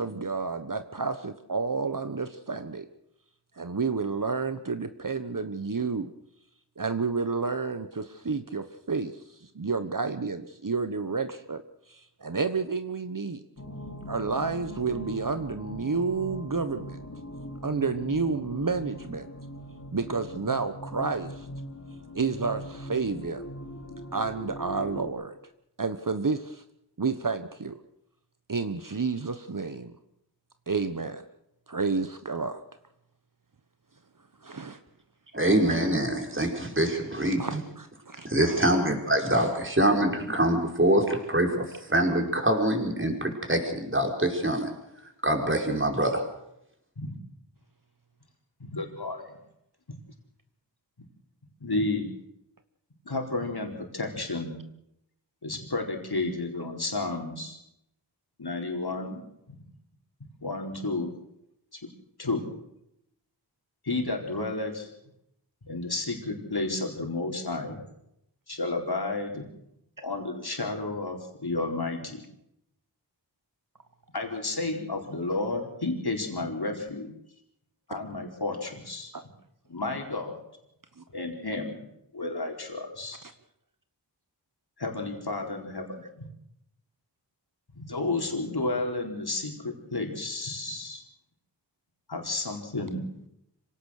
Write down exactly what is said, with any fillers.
of God that passeth all understanding. And we will learn to depend on you, and we will learn to seek your face, your guidance, your direction, and everything we need. Our lives will be under new government, under new management, because now Christ is our Savior and our Lord. And for this, we thank you. In Jesus' name, amen. Praise God. Amen. And thank you, Bishop Reed. At this time, we invite Doctor Sherman to come before us to pray for family covering and protection. Doctor Sherman, God bless you, my brother. Good morning. The covering and protection is predicated on Psalms ninety-one, one, two, two. He that dwelleth in the secret place of the Most High shall abide under the shadow of the Almighty. I will say of the Lord, He is my refuge and my fortress, my God, in Him will I trust. Heavenly Father in heaven, those who dwell in the secret place have something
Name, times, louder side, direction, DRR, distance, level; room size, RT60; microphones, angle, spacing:
voice 1, 0.0-2.9 3.6-6.1 6.8-11.6 11.9-13.4 14.1-17.0 17.6-19.3 19.9-21.5 22.1-23.4 24.1-25.3 25.8-26.6 27.0-27.8 28.5-29.9 30.7-31.2 31.7-32.6 34.4-34.8 35.7-35.8 37.4-38.6 81.0-81.1, right 4 dB, 45° right, 9 dB, 1.2 m, -30 dB
sound 1, 13.6-25.1, equal, 40° left, 3.3 m, -41 dB
voice 2, 35.3-37.4 38.2-44.7 45.2-46.2, right 1 dB, 30° right, 2 dB, 5.1 m, -25 dB
voice 3, 48.6-49.4 51.6-52.1 53.1-54.6 55.4-57.6 58.4-59.2 60.4-61.1 61.7-61.8 62.2-62.5 63.8-64.9 65.6-67.8 68.5-69.5 70.0-72.2 74.1-77.1 77.9-79.1 79.7-80.4 81.1-81.8 82.1-83.2 84.8-86.3 87.8-91.0 92.1-93.1, left 2 dB, 60° left, 2 dB, 4.5 m, -31 dB
26.0 x 17.5 x 6.6 m, 0.79 s
wide cardioid pair, 45°, 43 cm